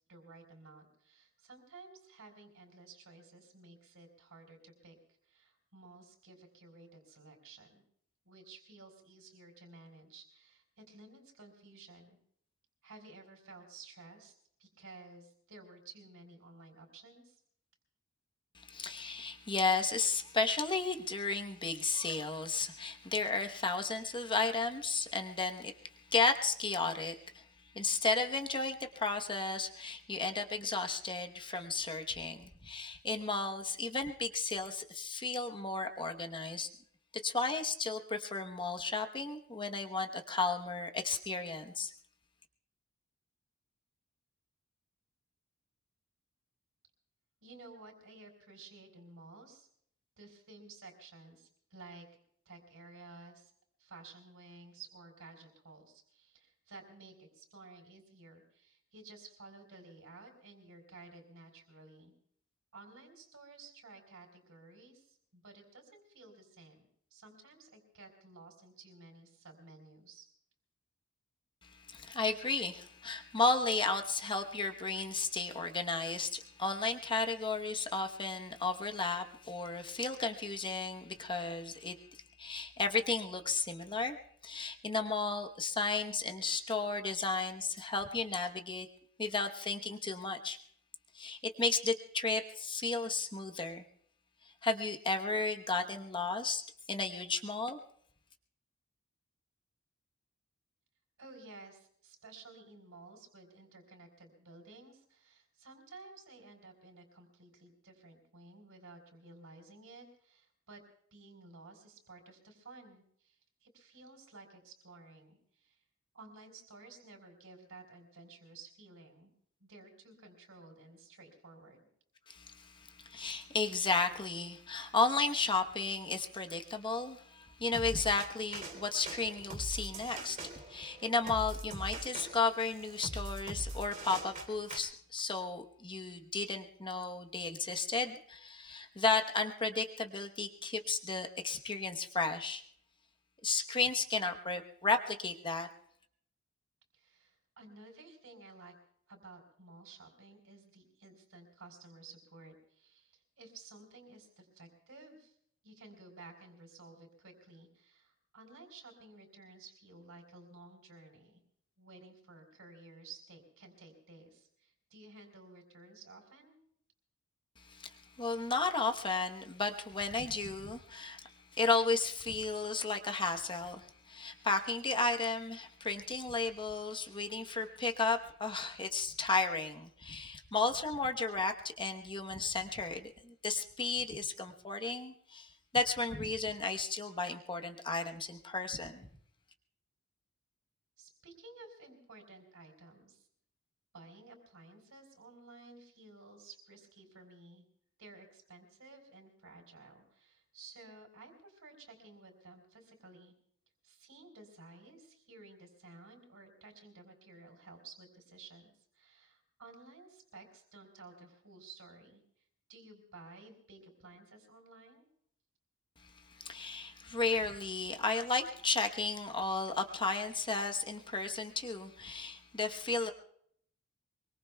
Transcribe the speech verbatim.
the right amount. Sometimes having endless choices makes it harder to pick. Malls give a curated selection, which feels easier to manage. It limits confusion. Have you ever felt stressed because there were too many online options? Yes, especially during big sales. There are thousands of items and then it gets chaotic. Instead of enjoying the process, you end up exhausted from searching. In malls, even big sales feel more organized. That's why I still prefer mall shopping when I want a calmer experience. You know what I appreciate in malls? The theme sections like tech areas, fashion wings, or gadget halls that make exploring easier. You just follow the layout and you're guided naturally. Online stores try categories, but it doesn't feel the same. Sometimes I get lost in too many submenus. I agree. Mall layouts help your brain stay organized. Online categories often overlap or feel confusing because it everything looks similar. In a mall, signs and store designs help you navigate without thinking too much. It makes the trip feel smoother. Have you ever gotten lost in a huge mall? Oh, yes, especially in malls with interconnected buildings. Sometimes I end up in a completely different wing without realizing it, but being lost is part of the fun. It feels like exploring. Online stores never give that adventurous feeling. They're too controlled and straightforward. Exactly. Online shopping is predictable. You know exactly what screen you'll see next. In a mall, you might discover new stores or pop up booths so you didn't know they existed. That unpredictability keeps the experience fresh. Screens cannot re- replicate that. Another thing I like about mall shopping is the instant customer support. If something is defective, you can go back and resolve it quickly. Online shopping returns feel like a long journey. Waiting for couriers take, can take days. Do you handle returns often? Well, not often, but when I do, it always feels like a hassle. Packing the item, printing labels, waiting for pickup, ugh, it's tiring. Malls are more direct and human centered. The speed is comforting. That's one reason I still buy important items in person. Speaking of important items, buying appliances online feels risky for me. They're expensive and fragile, so I prefer checking with them physically. Seeing the size, hearing the sound, or touching the material helps with decisions. Online specs don't tell the whole story. Do you buy big appliances online? Rarely. I like checking all appliances in person too. The feel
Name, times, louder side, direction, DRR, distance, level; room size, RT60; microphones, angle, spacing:
voice 1, 0.1-4.9 5.2-7.8 8.2-12.2 12.8-17.4 47.4-49.7 50.2-52.1 52.5-53.5 53.8-62.1 62.7-70.3 101.2-110.8 111.1-115.8 116.1-119.3 119.6-121.9 146.9-148.7 149.1-155.4 155.6-161.4 161.8-166.6 191.0-193.3 193.9-197.6 198.0-203.3 203.8-212.2 212.7-215.1, right 3 dB, 85° right, 0 dB, 3.9 m, -54 dB
voice 2, 18.5-25.7 26.1-27.4 27.7-36.7 37.2-41.9 71.9-84.2 84.4-88.9 89.2-90.6 91.1-93.8 94.6-96.6 96.9-97.8 122.3-130.4 130.7-142.6 143.4-145.7 167.7-189.1 216.4-223.1, left 3 dB, 25° left, 6 dB, 1.1 m, -34 dB
sound 1, 127.7-134.8, right 1 dB, 35° right, 3.3 m, -43 dB
24.5 x 23.0 x 2.3 m, 0.65 s
head